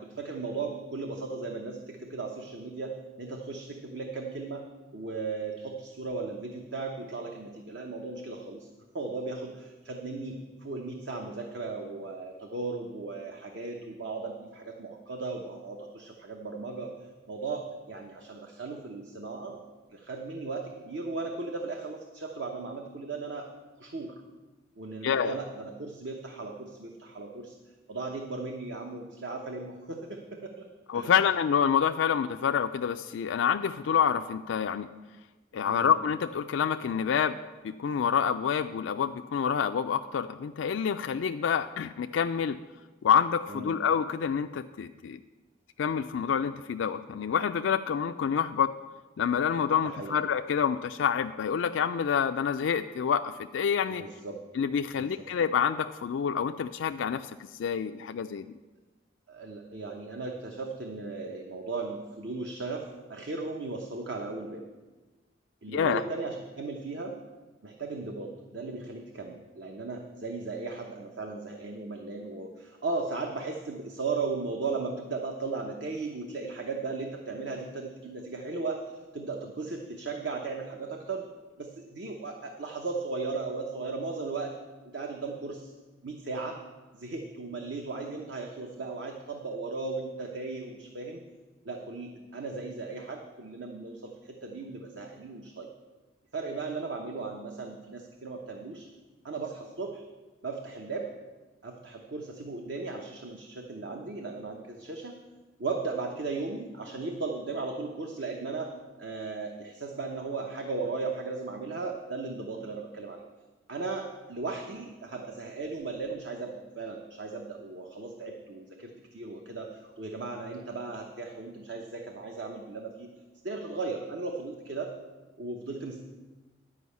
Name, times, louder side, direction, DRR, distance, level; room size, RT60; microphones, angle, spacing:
voice 1, 0.0-4.6 4.9-8.7 8.9-16.9 17.3-19.6 19.9-23.5 23.8-24.2 24.8-27.5 27.9-30.7 30.9-31.1 35.7-35.9 43.5-43.8 49.8-50.1 54.0-54.4 55.0-55.1 59.3-64.6 65.6-67.2 67.6-81.3 81.6-84.6 84.8-85.7 86.0-86.6 86.9-91.2 91.6-95.7 96.3-98.9 99.2-100.0 100.4-101.1 101.6-105.2 105.6-108.7 109.0-113.2 113.7-123.1 123.4-124.9 125.4-126.0, right 3 dB, 65° right, 2 dB, 0.9 m, -36 dB
voice 2, 25.0-25.4 30.9-34.9 35.5-37.4 37.6-42.6 43.0-45.2 45.8-48.7 49.2-54.0 54.5-57.3 57.6-58.5 65.7-66.0, left 7 dB, 85° left, 9 dB, 0.3 m, -27 dB
11.0 x 5.4 x 8.3 m, 1.2 s
head